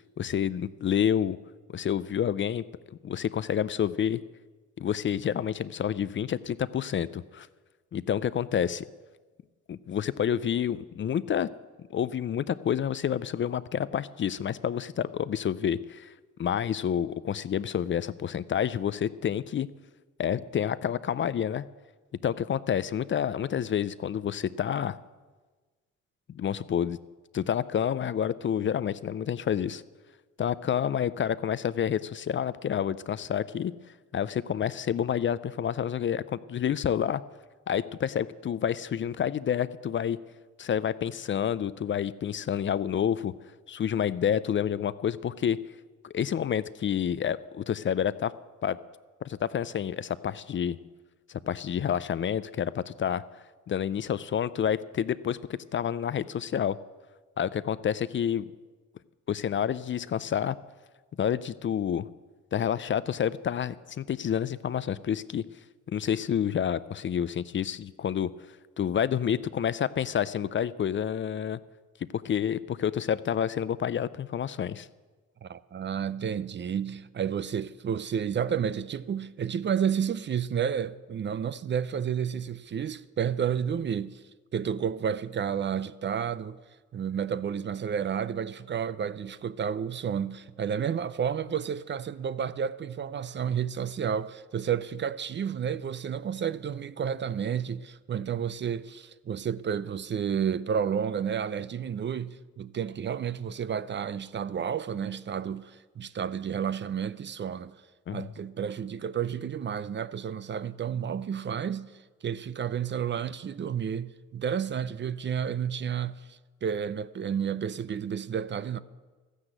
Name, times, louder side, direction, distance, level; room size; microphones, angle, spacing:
voice 1, 0.2-1.4 1.7-4.2 4.8-7.5 7.9-8.9 9.7-11.5 11.9-16.1 16.4-19.7 20.2-21.6 22.2-25.0 26.3-27.0 27.3-29.8 30.4-33.7 34.1-37.2 37.7-40.2 40.6-43.3 43.7-45.6 46.0-48.3 48.6-48.8 49.2-50.8 51.3-53.2 53.7-56.8 57.4-58.5 59.3-60.6 61.2-62.1 62.5-65.4 65.9-68.3 68.8-71.6 72.2-74.9 108.1-108.3, left 9 dB, 40° left, 0.5 m, -29 dB
voice 2, 75.4-84.2 84.5-86.6 86.9-107.7 108.1-111.9 112.2-118.8, right 8 dB, 40° right, 0.5 m, -31 dB
13.5 x 9.8 x 7.9 m
cardioid pair, 90°, 30 cm